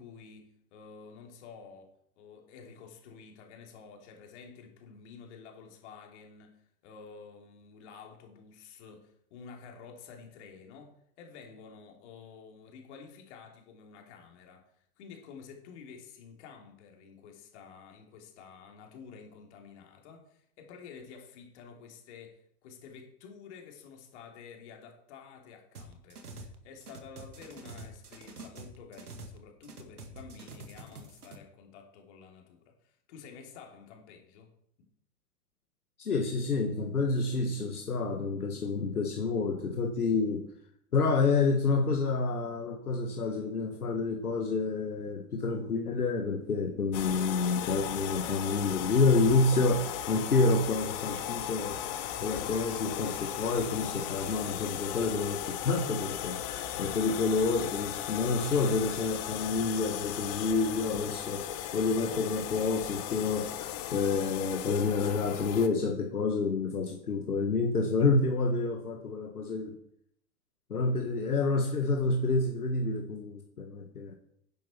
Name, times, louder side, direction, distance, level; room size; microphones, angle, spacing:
voice 1, 0.0-34.5, left 6 dB, 50° left, 3.2 m, -50 dB
sound 1, 25.7-26.5 26.8-29.4 29.6-31.4, right 2 dB, 70° right, 2.1 m, -46 dB
voice 2, 36.0-40.5 40.9-69.8 70.7-74.1, left 3 dB, 75° left, 1.5 m, -29 dB
sound 2, 46.9-65.7, left 11 dB, 30° left, 1.1 m, -37 dB
11.0 x 10.0 x 4.5 m
figure-of-eight pair, 95°, 46 cm